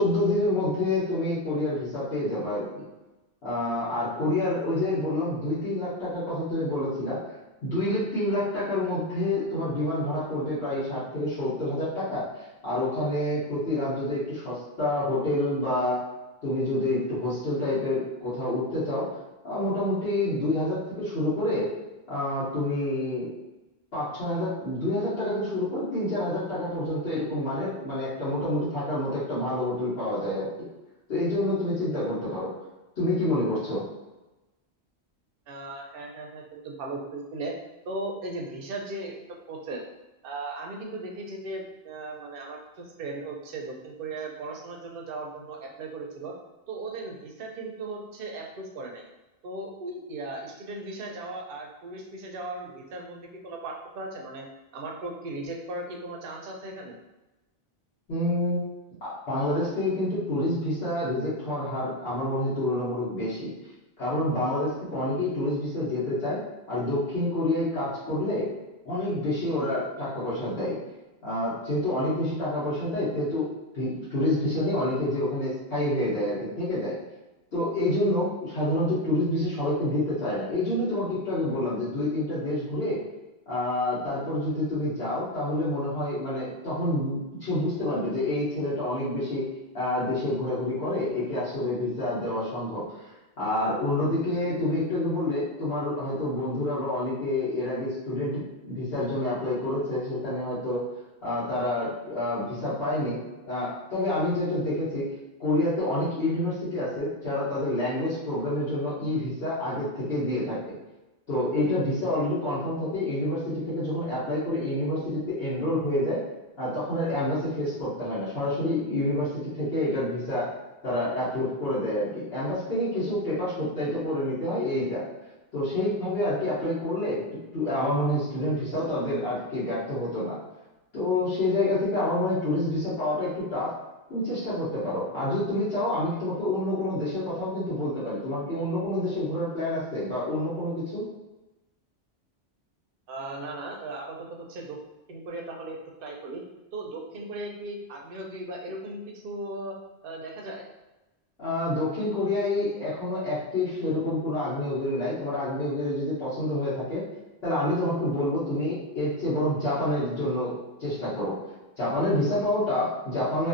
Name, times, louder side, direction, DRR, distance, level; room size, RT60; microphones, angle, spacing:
voice 1, 0.0-2.7 3.4-7.2 7.6-16.1 16.4-19.1 19.4-21.7 22.1-23.3 23.9-30.7 31.1-32.5 33.0-33.8 58.1-58.7 59.0-63.5 64.0-66.4 66.7-68.5 68.8-70.8 71.2-73.5 73.7-77.0 77.5-83.0 83.5-89.5 89.7-92.9 93.4-100.8 101.2-103.2 103.4-105.1 105.4-110.7 111.3-116.2 116.6-120.5 120.8-125.0 125.5-127.2 127.5-130.4 130.9-133.8 134.1-141.0 151.4-157.0 157.4-160.5 160.8-161.4 161.8-163.5, left 1 dB, 70° left, -12 dB, 1.1 m, -28 dB
voice 2, 35.5-37.6 37.8-39.2 39.5-39.8 40.2-46.3 46.7-49.0 49.4-54.5 54.7-57.0 143.1-144.8 145.1-146.4 146.7-149.8 150.0-150.7, right 2 dB, 65° right, 0 dB, 0.7 m, -37 dB
2.6 x 2.4 x 2.5 m, 1.0 s
omnidirectional pair, 1.1 m